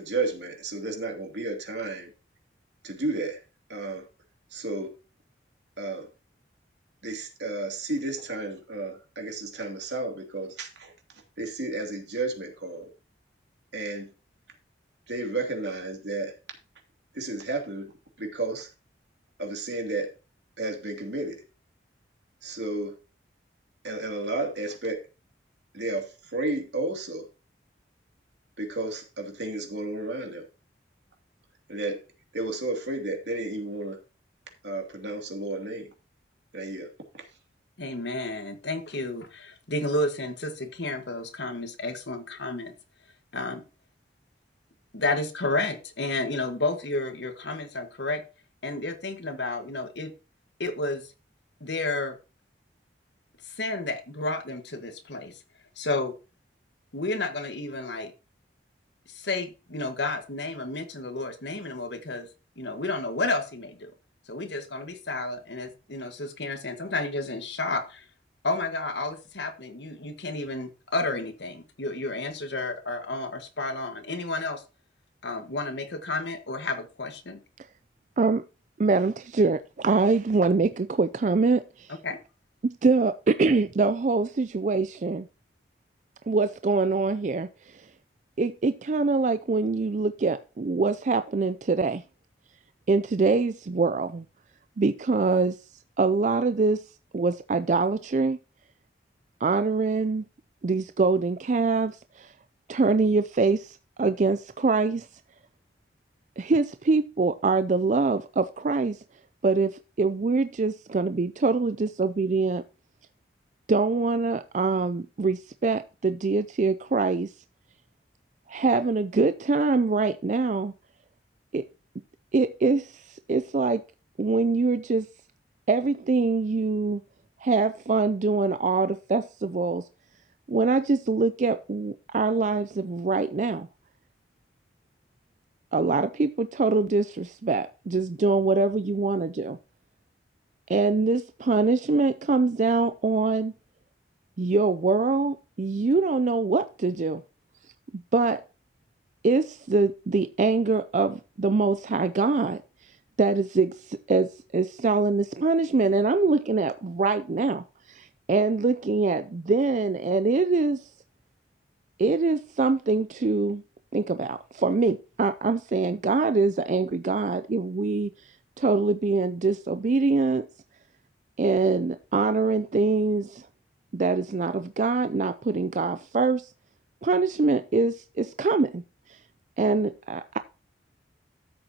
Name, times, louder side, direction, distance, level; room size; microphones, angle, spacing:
voice 1, 0.0-2.1 2.8-3.4 3.7-4.1 4.5-4.9 5.8-6.1 7.0-10.9 11.4-12.9 13.7-14.1 15.1-16.3 17.1-17.9 18.2-18.7 19.4-20.1 20.6-21.4 22.4-22.9 23.8-25.0 25.7-27.3 28.6-30.4 31.7-32.0 32.3-34.0 34.6-35.9 36.5-36.9 37.2-37.3, right 2 dB, 80° right, 2.7 m, -32 dB
voice 2, 37.8-42.7 43.3-43.6 44.9-48.2 48.6-50.1 50.6-51.0 51.6-52.1 53.4-55.3 55.8-56.1 56.9-58.1 59.1-62.3 62.6-63.9 64.3-68.0 68.4-74.6 75.2-77.4 82.0-82.2, left 2 dB, 80° left, 1.5 m, -31 dB
voice 3, 78.8-81.9 82.8-85.3 86.3-87.8 88.4-92.0 92.9-94.3 94.8-95.6 96.0-96.8 97.1-98.4 99.4-100.2 100.6-102.3 102.7-105.1 106.4-109.0 109.4-112.6 113.7-117.3 118.5-120.7 121.5-121.6 122.3-123.8 124.2-125.1 125.7-127.0 127.4-129.8 130.5-133.7 135.7-139.6 140.7-143.5 144.4-147.2 148.1-148.4 149.2-152.6 153.2-160.9 162.0-163.6 163.9-168.1 168.6-170.5 171.4-173.5 173.9-176.5 177.0-178.8 179.6-180.4, right 3 dB, 45° right, 0.4 m, -24 dB
13.0 x 7.8 x 2.9 m
head